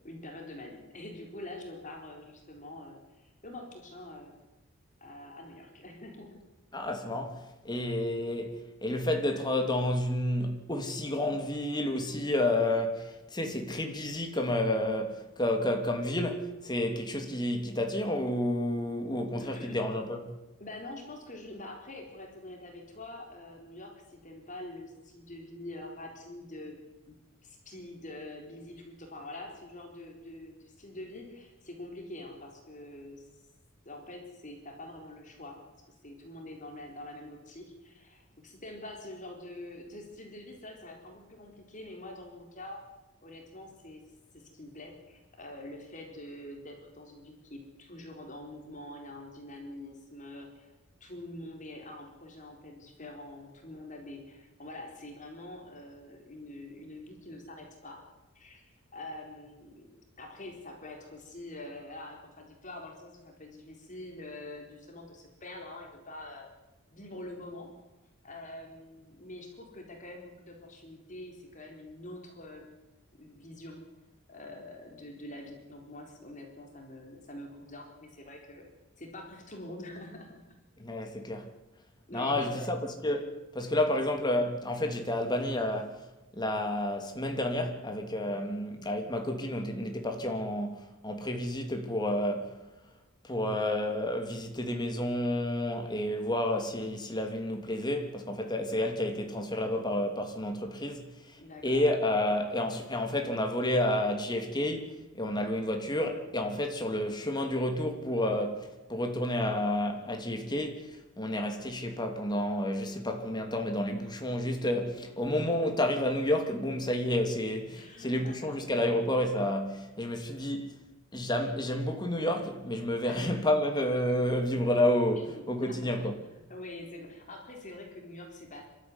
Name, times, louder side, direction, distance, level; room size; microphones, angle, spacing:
voice 1, 0.0-4.4 5.0-6.4 19.4-19.9 20.6-26.8 27.1-27.2 27.4-33.3 33.8-35.6 36.0-42.8 43.2-44.0 44.3-50.7 51.0-58.0 58.3-66.5 66.9-67.7 68.2-72.7 73.2-73.8 74.3-78.7 79.0-80.4 81.0-81.1 82.1-82.7 88.2-88.6 101.4-101.9 115.3-115.6 117.7-118.6 123.0-123.3 125.1-128.7, left 1 dB, 40° left, 4.1 m, -45 dB
voice 2, 6.7-20.2 80.8-81.5 82.1-86.0 86.3-92.6 93.2-120.7 121.1-126.2, left 1 dB, 20° left, 3.0 m, -30 dB
26.0 x 13.5 x 9.8 m
head